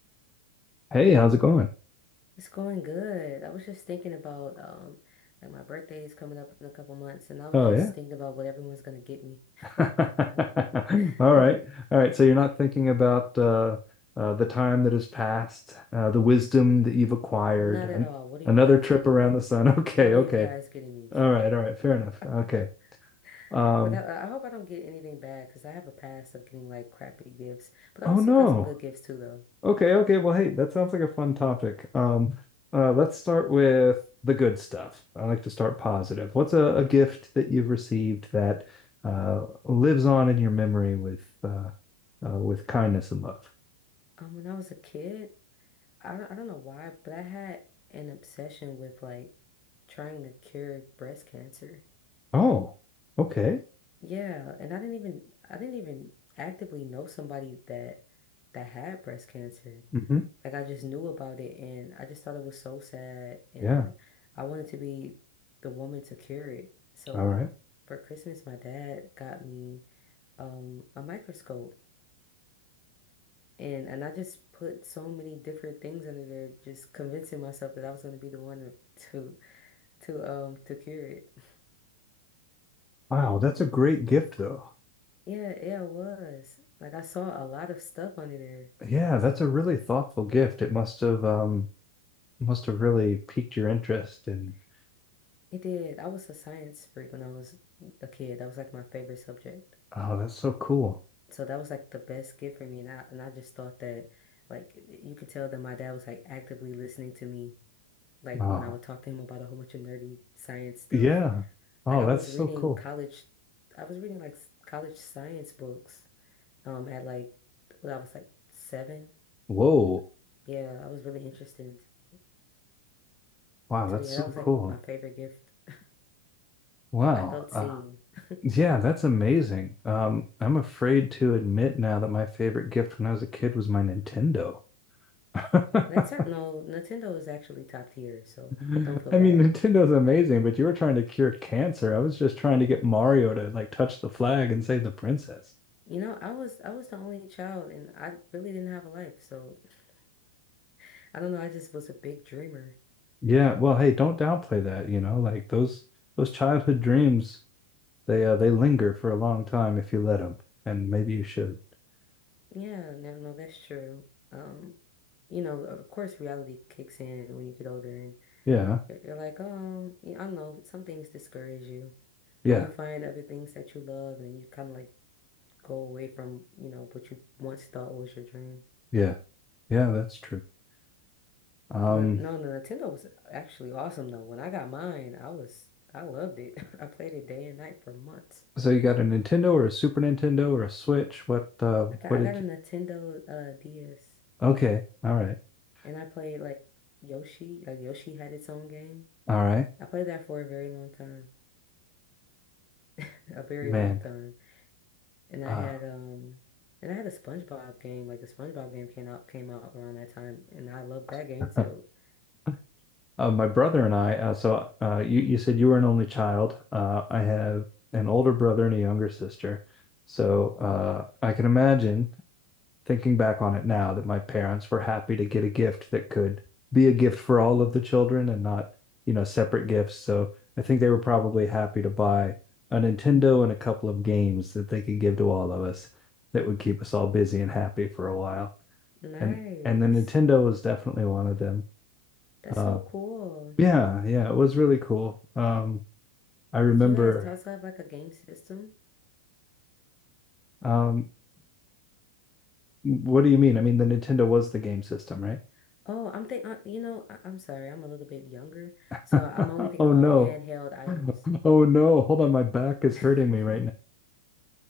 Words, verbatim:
Hey, how's it going? It's going good. I was just thinking about um like my birthday is coming up in a couple months and I was Oh just yeah. thinking about what everyone's gonna get me. All right. All right. So you're not thinking about uh, uh, the time that has passed, uh, the wisdom that you've acquired, Not at an all. What are you another guys trip getting around me? the sun. Okay. What are you Okay. guys getting me? All right. All right. Fair enough. Okay. But Um, I, I hope I don't get anything bad because I have a past of getting like crappy gifts. But I oh also got some no. good gifts too though. Okay. Okay. Well, hey, that sounds like a fun topic. Um, uh, let's start with the good stuff. I like to start positive. What's a, a gift that you've received that uh, lives on in your memory with uh, uh, with kindness and love? Um, when I was a kid, I don't, I don't know why, but I had an obsession with like trying to cure breast cancer. Oh, okay. Yeah, and I didn't even I didn't even actively know somebody that that had breast cancer. Hmm. Like I just knew about it and I just thought it was so sad and Yeah. I wanted to be the woman to cure it. All So right. for Christmas my dad got me um, a microscope and and I just put so many different things under there, just convincing myself that I was gonna be the one to to to um to cure it. Wow, that's a great gift though. Yeah, yeah, it was. Like I saw a lot of stuff under there. Yeah, that's a really thoughtful gift. It must have um must have really piqued your interest in It did. I was a science freak when I was a kid. That was like my favorite subject. oh, that's so cool. So that was like the best gift for me, and I and I just thought that, like, you could tell that my dad was like actively listening to me, like when I Oh, would talk to him about a whole bunch of nerdy science stuff. yeah. Like Oh, I that's was so reading cool. college, I was reading like college science books, um, at like when I was like seven. Whoa. Yeah, I was really interested. Wow, So that's yeah, that so was like my cool. favorite gift. I Wow. felt Uh, seen. yeah, that's amazing. Um, I'm afraid to admit now that my favorite gift when I was a kid was my Nintendo. Nintendo, no, Nintendo is actually top tier, so don't feel I mean, bad. Nintendo's amazing, but you were trying to cure cancer. I was just trying to get Mario to like touch the flag and save the princess. You know, I was I was the only child, and I really didn't have a life, so I don't know. I just was a big dreamer. Yeah, well, hey, don't downplay that, you know, like those those childhood dreams, they uh, they linger for a long time if you let them, and maybe you should. Yeah, no, no, that's true. Um, you know, of course, reality kicks in when you get older, and Yeah. you're, you're like, um, yeah, I don't know, some things discourage you, and you Yeah. find other things that you love, and you kind of like go away from you know what you once thought was your dream. Yeah. Yeah, that's true. But Um, no, the Nintendo was actually awesome though. When I got mine, I was I loved it. I played it day and night for months. so you got a Nintendo or a Super Nintendo or a Switch? What uh I got what I got did a you Nintendo uh, D S, Okay. All right. and I played like Yoshi. Like Yoshi had its own game. All right. I played that for a very long time, a very long Man. time. And I Uh had um, and I had a SpongeBob game. Like the SpongeBob game came out came out around that time, and I loved that game too. uh, my brother and I, uh, so uh, you, you said you were an only child. Uh, I have an older brother and a younger sister. So uh, I can imagine, thinking back on it now, that my parents were happy to get a gift that could be a gift for all of the children and not, you know, separate gifts. So I think they were probably happy to buy a Nintendo and a couple of games that they could give to all of us that would keep us all busy and happy for a while. And and the Nice. Nintendo was definitely one of them. That's Uh, so cool. yeah, yeah, it was really cool. Um, I Did you guys remember, also have like a game system? um, what do you mean? I mean, the Nintendo was the game system, right? Oh, I'm think uh, you know, I- I'm sorry, I'm a little bit younger, so I'm only thinking Oh about no. handheld items. Oh no. Hold on, my back is hurting me right now.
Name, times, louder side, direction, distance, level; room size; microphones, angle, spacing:
voice 1, 0.9-1.7 7.5-7.9 9.6-11.6 11.9-13.8 14.2-18.1 18.5-20.5 21.1-22.7 23.5-24.0 28.0-28.7 29.6-32.4 32.7-41.2 41.4-41.7 42.2-43.4 52.3-52.7 53.2-53.6 59.9-60.3 63.6-63.9 67.1-67.5 83.1-84.7 88.8-91.7 92.4-94.5 100.0-101.0 108.3-108.7 110.9-111.4 111.9-112.7 119.5-120.0 123.7-124.7 126.9-127.8 128.4-134.6 135.3-136.0 138.6-145.4 153.2-155.8 156.2-157.4 158.1-160.3 160.7-161.6 168.5-168.8 172.4-172.7 178.9-179.2 179.7-180.4 181.7-182.2 188.6-192.3 194.4-195.3 199.3-199.7 203.6-204.0 205.5-205.7 211.6-211.7 212.5-212.6 213.2-217.6 217.9-219.6 220.1-222.1 222.9-226.4 226.7-228.7 229.1-230.3 230.6-232.3 232.7-235.9 236.3-238.5 239.2-239.4 239.6-241.6 242.6-242.8 243.6-245.8 246.5-247.2 250.6-251.1 252.8-255.4 258.9-260.3 260.9-263.7, left 5 dB, 15° left, 0.6 m, -24 dB
voice 2, 2.4-9.9 10.9-11.6 17.6-19.3 19.8-21.2 23.2-29.4 44.2-45.3 46.0-47.6 47.9-49.3 49.9-51.8 54.0-58.0 58.5-59.8 60.4-63.9 64.3-65.1 65.6-66.7 66.9-67.4 67.9-69.8 70.4-71.7 73.6-79.7 80.0-81.5 85.3-88.7 95.5-99.6 101.3-107.6 108.2-111.1 111.9-113.2 113.7-116.0 116.6-117.3 117.8-118.3 118.5-119.1 120.5-121.8 123.9-125.4 125.7-125.8 127.1-128.4 135.9-139.4 145.9-149.8 150.8-152.7 162.5-164.0 164.3-164.7 165.3-168.4 168.9-171.9 172.5-174.9 175.6-178.6 181.7-185.6 185.9-188.4 192.0-194.0 195.8-196.6 197.0-199.1 199.8-201.3 203.0-204.6 205.3-206.4 206.8-211.8 239.0-239.9 242.4-243.6 246.7-248.7 255.8-261.1 262.9-263.1 263.5-263.6, left 8 dB, 35° left, 1.6 m, -39 dB
6.5 x 5.3 x 3.7 m
hypercardioid pair, 105°, 0 cm